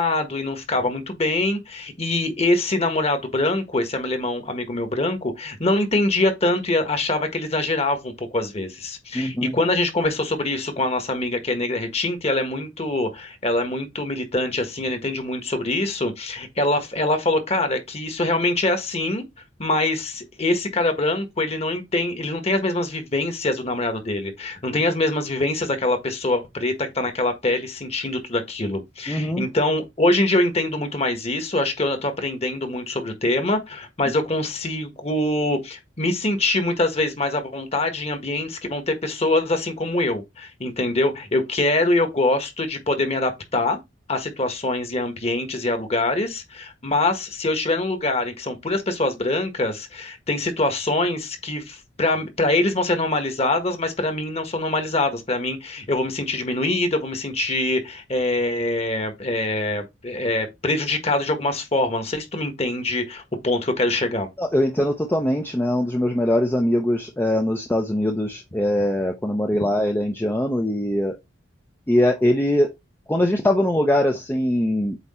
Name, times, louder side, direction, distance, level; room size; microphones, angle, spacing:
voice 1, 0.0-19.2 19.6-43.8 44.1-64.3, left 2 dB, 30° left, 1.4 m, -24 dB
voice 2, 9.1-9.5 24.7-24.8 29.1-29.5 64.4-71.2 71.9-72.7 73.1-75.0, left 1 dB, 10° left, 0.6 m, -22 dB
8.0 x 3.0 x 4.3 m
head